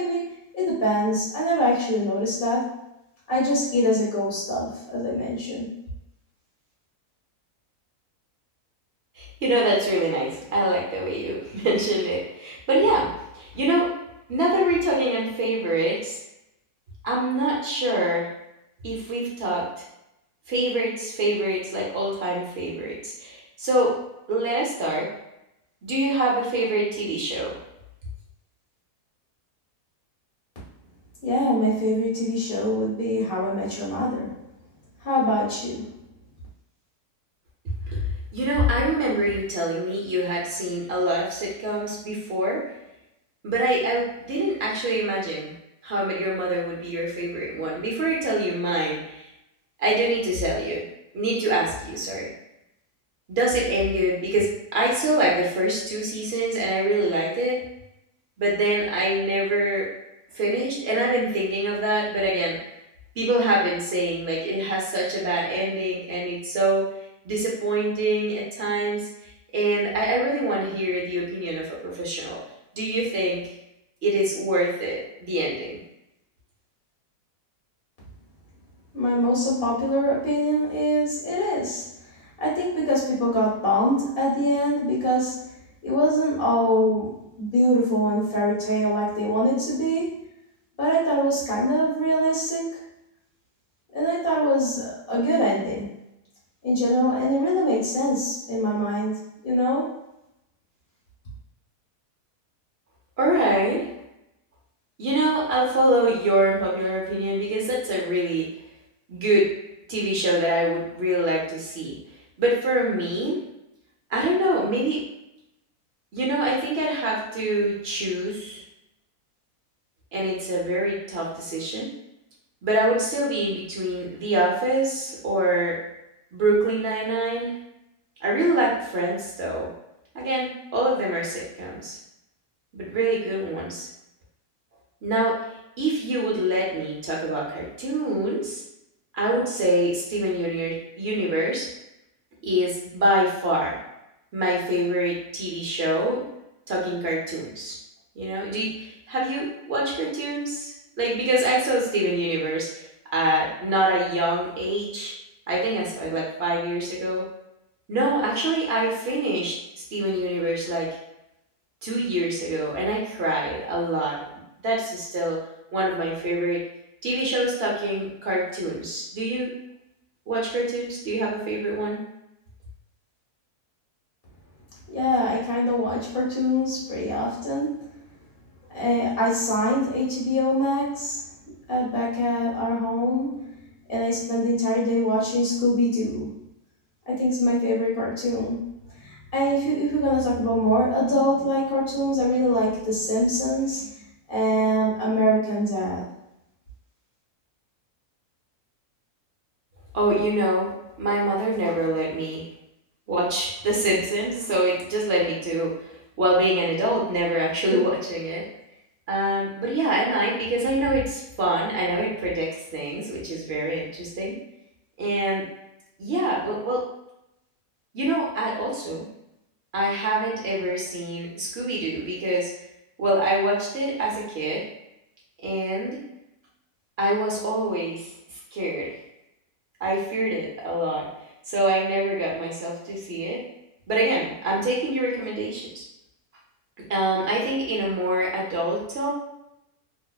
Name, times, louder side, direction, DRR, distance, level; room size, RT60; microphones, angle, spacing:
voice 1, 0.0-2.7 3.3-5.7 31.2-34.4 35.0-35.9 78.9-81.8 82.4-85.4 85.8-90.2 90.8-92.8 93.9-95.9 96.6-99.9 174.9-177.9 178.7-181.2 181.7-183.5 183.9-186.3 187.1-188.6 189.0-193.9 194.3-196.0, equal, 40° left, -6 dB, 1.1 m, -23 dB
voice 2, 9.2-13.9 14.3-16.2 17.0-18.3 18.8-19.8 20.5-23.9 24.3-25.1 25.8-27.6 37.9-38.0 38.3-42.6 43.4-45.5 45.8-49.3 49.8-50.8 51.1-52.3 53.3-57.6 58.4-59.9 60.3-62.5 63.2-66.8 67.2-69.1 69.5-72.4 72.7-73.4 74.0-75.8 103.2-103.9 105.0-108.5 109.1-109.5 109.9-111.9 112.4-113.4 114.1-115.0 116.1-118.6 120.1-121.9 122.6-125.8 126.3-127.6 128.2-129.7 130.1-132.0 132.7-133.9 135.0-135.4 135.8-138.6 139.1-141.7 142.4-143.8 144.3-146.2 146.7-147.8 148.2-152.9 153.1-155.1 155.5-157.2 157.9-159.5 159.9-160.9 161.8-164.2 164.6-165.4 165.7-166.6 167.0-169.5 170.3-172.0 199.9-200.7 201.0-202.4 203.1-208.4 209.1-214.3 215.0-215.4 216.0-216.8 217.9-219.0 219.7-222.5 223.0-224.6 225.4-226.0 227.0-228.1 228.5-228.9 229.8-231.1 231.5-233.4 233.9-235.8 236.9-239.1, right 1 dB, 55° right, -3 dB, 0.8 m, -25 dB
2.7 x 2.0 x 2.2 m, 0.84 s
omnidirectional pair, 1.6 m